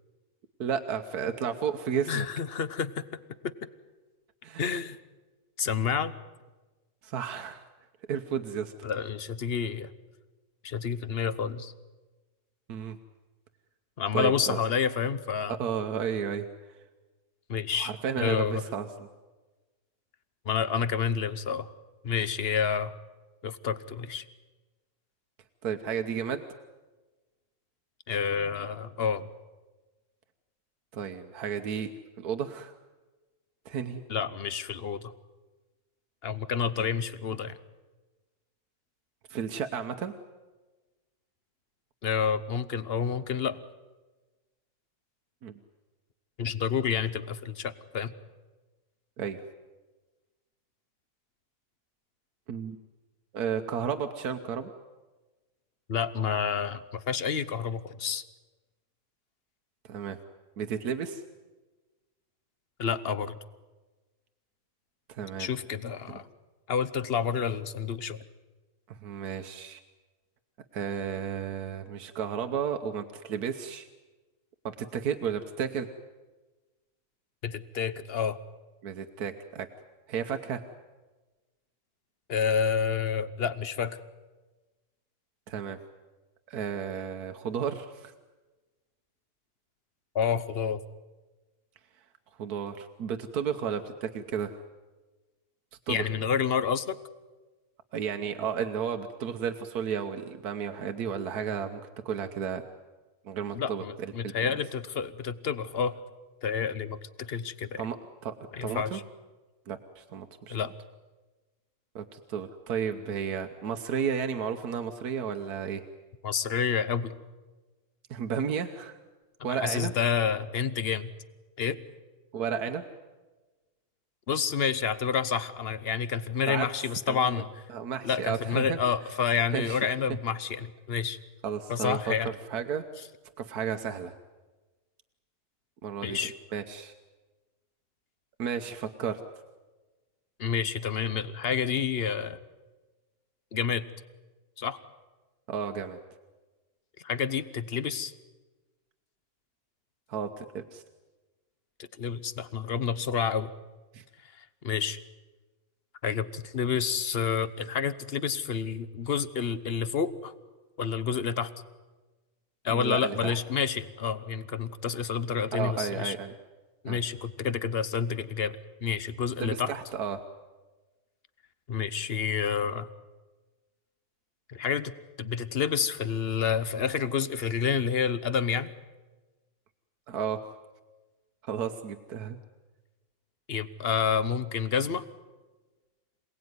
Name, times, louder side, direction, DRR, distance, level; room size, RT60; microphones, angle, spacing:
voice 1, 0.6-2.3 4.4-4.6 7.0-7.7 8.1-8.7 12.7-13.0 14.1-14.6 15.5-16.5 17.8-18.9 25.6-26.4 30.9-31.9 32.2-32.7 33.6-34.0 36.8-36.9 39.3-40.1 45.4-45.5 49.2-49.4 52.5-52.8 53.3-54.7 59.8-60.2 60.6-61.2 65.1-65.5 66.1-66.2 68.9-69.8 70.7-73.9 74.6-75.9 78.8-79.7 80.1-80.6 85.5-85.8 86.5-88.1 92.4-94.6 95.9-96.1 97.9-101.8 102.0-102.7 103.2-104.5 107.8-108.0 108.2-108.3 108.6-109.0 109.7-110.6 111.9-115.8 118.1-119.0 119.4-119.9 122.3-122.8 126.5-126.7 127.1-127.3 127.7-128.8 129.5-129.8 131.4-132.8 133.4-134.1 135.8-136.2 136.5-136.9 138.4-139.2 145.5-146.0 150.1-150.8 153.9-154.0 162.7-163.4 165.5-166.3 166.9-167.0 169.4-170.2 180.1-180.4 181.4-182.4, right 7 dB, 90° right, 7 dB, 1.5 m, -33 dB
voice 2, 2.1-3.0 3.4-3.5 4.6-5.0 5.6-6.1 8.8-9.9 10.6-11.7 14.0-15.5 17.5-17.9 18.2-18.6 20.4-21.7 22.0-22.9 23.4-24.2 28.1-29.3 34.1-35.1 36.2-37.6 42.0-43.6 46.4-48.1 55.9-58.2 62.8-63.4 65.4-66.2 66.7-68.2 77.4-78.4 82.3-84.0 90.1-90.8 95.9-97.0 103.5-105.9 106.4-107.8 108.5-109.0 110.5-110.7 116.2-117.2 119.5-121.1 121.6-121.8 124.3-127.5 128.0-131.2 131.7-132.3 136.0-136.3 140.4-142.4 143.5-143.8 144.6-144.8 147.0-148.1 152.0-153.5 154.4-155.0 156.0-160.3 160.8-161.5 162.6-166.1 166.8-169.7 171.7-172.9 174.5-174.9 175.2-178.7 183.5-185.0, left 7 dB, 45° left, 14 dB, 1.0 m, -29 dB
27.0 x 18.5 x 9.6 m, 1.2 s
omnidirectional pair, 1.6 m